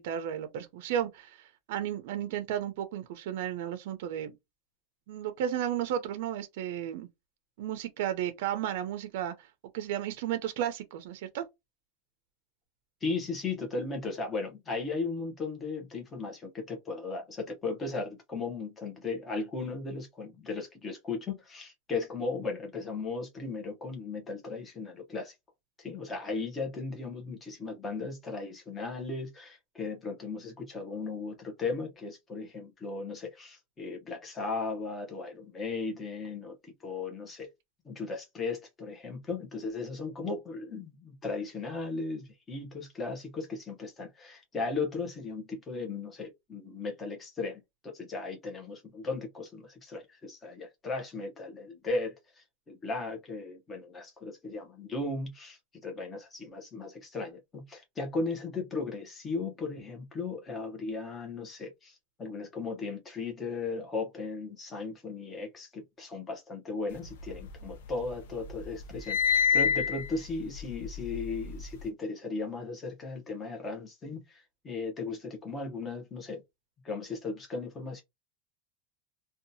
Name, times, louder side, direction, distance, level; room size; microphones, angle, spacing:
voice 1, 0.0-4.3 5.1-7.1 7.6-9.3 9.7-11.4, right 10 dB, 60° right, 0.5 m, -33 dB
voice 2, 13.0-25.3 25.8-37.5 37.8-76.4 76.8-78.0, left 3 dB, 15° left, 0.7 m, -36 dB
sound 1, 67.0-68.1 68.4-71.8, left 6 dB, 80° left, 0.5 m, -29 dB
2.7 x 2.2 x 2.6 m
supercardioid pair, 170°, 0 cm